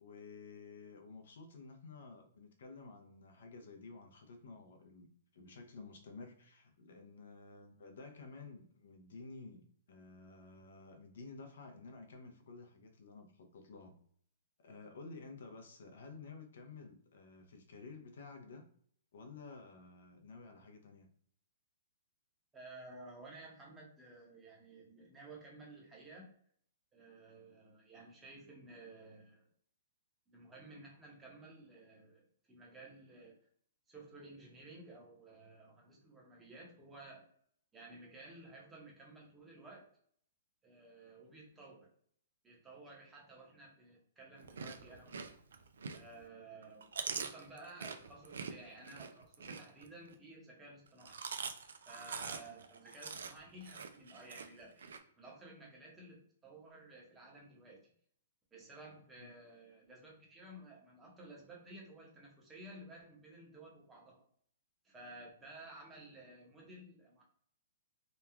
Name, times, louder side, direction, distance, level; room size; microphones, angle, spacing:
voice 1, 0.0-13.9 14.6-18.7 19.1-21.1 59.2-59.3, left 4 dB, 70° left, 0.5 m, -52 dB
voice 2, 22.5-26.3 26.9-29.5 30.3-33.4 33.9-37.2 37.7-39.9 40.6-41.9 42.4-45.2 45.9-51.2 51.9-57.9 58.5-64.2 64.8-67.2, right 2 dB, 10° right, 0.8 m, -54 dB
Chewing mastication, 44.4-46.2 46.6-50.2 50.9-55.0, right 5 dB, 90° right, 0.4 m, -44 dB
2.9 x 2.3 x 2.3 m
hypercardioid pair, 160°, 0 cm